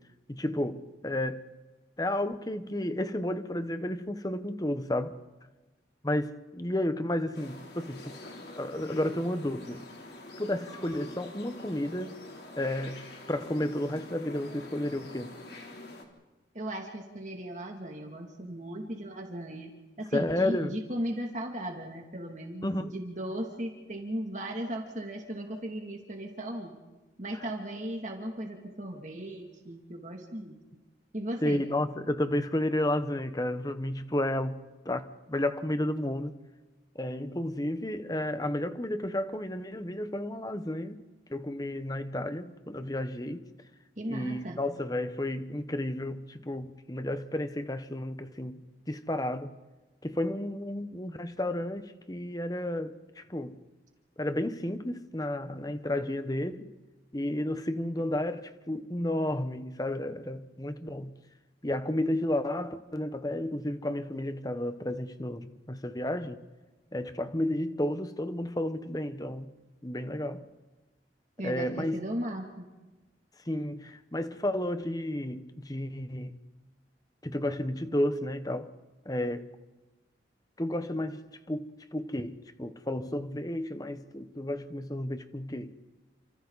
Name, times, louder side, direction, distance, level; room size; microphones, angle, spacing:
voice 1, 0.3-1.4 2.0-5.2 6.0-8.2 8.6-9.8 10.4-12.2 12.6-15.3 20.1-20.7 22.6-22.9 27.3-27.4 31.4-36.4 36.9-41.0 41.3-43.4 44.1-48.6 48.9-49.5 50.0-53.6 54.2-56.7 57.1-61.2 61.6-66.4 66.9-69.5 69.8-70.4 71.4-72.0 73.4-76.4 77.2-78.7 79.0-79.5 80.6-81.2 81.5-85.7, left 1 dB, 20° left, 1.1 m, -32 dB
sound 1, 7.3-16.0, left 2 dB, 60° left, 3.6 m, -46 dB
voice 2, 16.5-19.7 20.0-26.8 27.2-30.6 31.1-31.6 44.0-44.6 71.4-72.7, right 1 dB, 40° right, 2.7 m, -37 dB
29.5 x 27.0 x 4.1 m
head